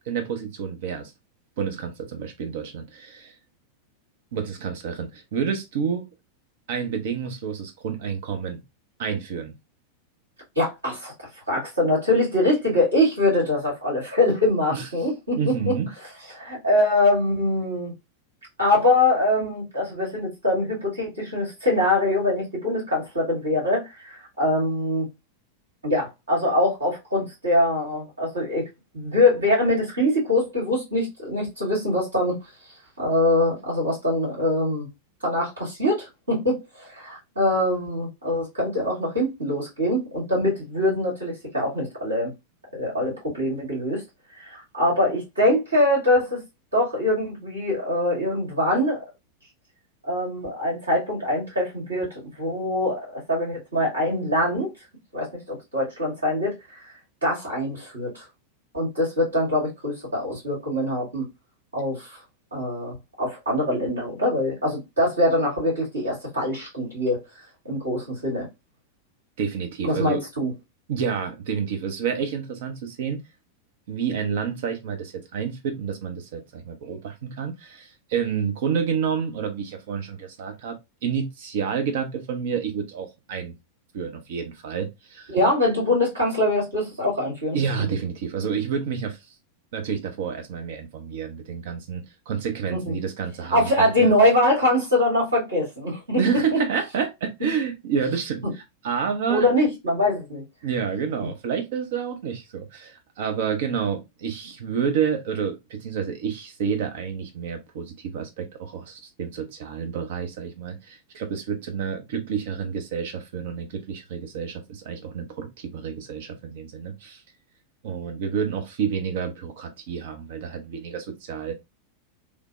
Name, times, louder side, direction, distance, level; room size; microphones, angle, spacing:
voice 1, 0.1-1.1 1.6-3.4 4.3-6.1 6.7-8.6 9.0-9.6 14.7-14.9 15.4-15.9 69.4-70.2 70.9-73.2 73.9-83.5 83.9-85.3 87.5-89.2 89.7-94.1 96.1-99.5 100.6-117.2 117.8-121.6, right 7 dB, 55° right, 0.5 m, -29 dB
voice 2, 10.6-11.1 11.5-15.7 16.3-17.9 18.6-25.1 25.8-28.7 28.9-32.3 33.0-34.9 35.2-36.6 36.9-42.3 42.7-44.0 44.4-46.4 46.7-49.0 50.0-54.7 55.1-56.8 57.2-58.2 58.7-61.3 61.7-62.2 62.5-67.2 67.7-68.5 69.8-70.5 85.3-87.6 92.7-92.9 93.5-96.2 98.4-98.5 99.3-100.4, left 1 dB, 80° right, 1.8 m, -23 dB
3.2 x 2.0 x 2.3 m
figure-of-eight pair, 90°, 0 cm